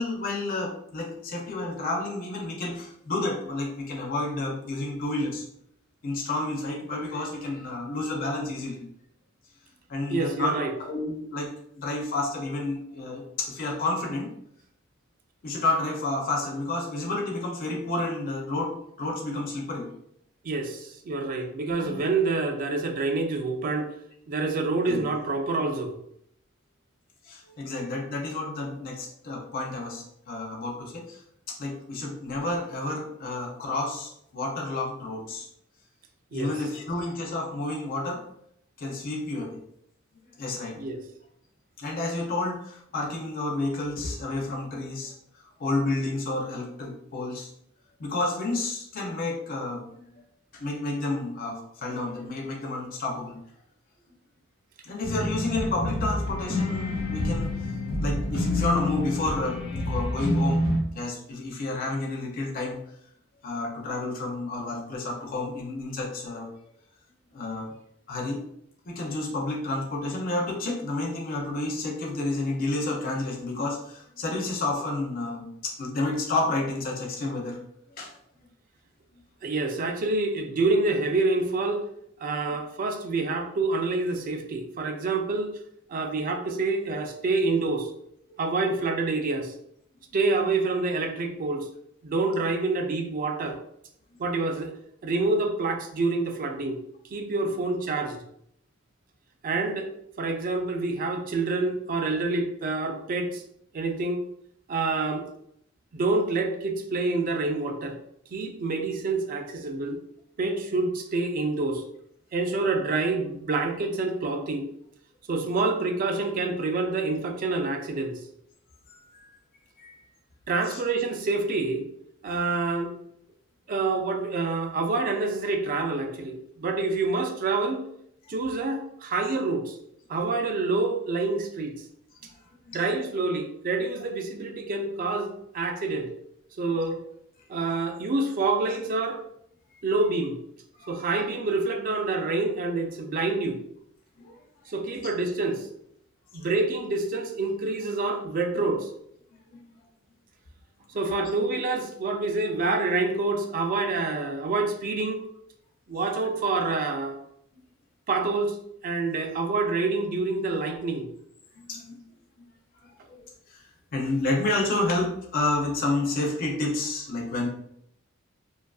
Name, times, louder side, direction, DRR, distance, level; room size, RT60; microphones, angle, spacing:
voice 1, 0.0-5.5 6.0-8.8 9.9-14.3 15.4-19.9 21.8-22.0 24.8-25.0 27.2-31.2 31.5-35.5 36.3-38.2 38.8-39.6 40.4-40.8 41.8-45.1 45.6-47.5 48.0-50.2 50.5-53.4 54.8-57.7 58.0-60.6 60.9-62.8 63.4-66.5 67.3-67.7 68.1-68.4 68.9-77.6 78.0-78.1 118.9-119.3 119.8-120.0 120.7-120.8 132.4-132.8 140.8-140.9 144.2-144.4 149.5-149.6 161.6-162.0 162.8-163.2 163.5-167.5, left 2 dB, 45° left, 0 dB, 0.4 m, -30 dB
voice 2, 10.1-10.7 20.4-23.9 24.3-26.0 36.3-36.5 40.8-41.0 79.4-81.9 82.2-85.5 85.9-87.9 88.4-89.5 90.1-91.7 92.0-93.6 94.2-94.7 95.0-96.8 97.1-98.2 99.4-99.9 100.2-103.4 103.7-104.2 104.7-105.2 105.9-108.0 108.3-110.0 110.4-111.8 112.3-114.7 115.3-118.2 120.5-121.9 122.2-122.9 123.7-127.8 128.3-129.8 130.1-131.7 132.7-136.1 136.6-137.0 137.5-139.2 139.8-140.4 140.9-143.6 144.7-145.7 146.3-148.9 150.9-155.2 155.9-157.2 158.1-158.6 158.8-161.1, right 3 dB, 45° right, 4 dB, 0.3 m, -27 dB
sound 1, 55.0-60.8, left 1 dB, 85° left, 0.9 m, -28 dB
2.6 x 2.3 x 2.3 m, 0.73 s
head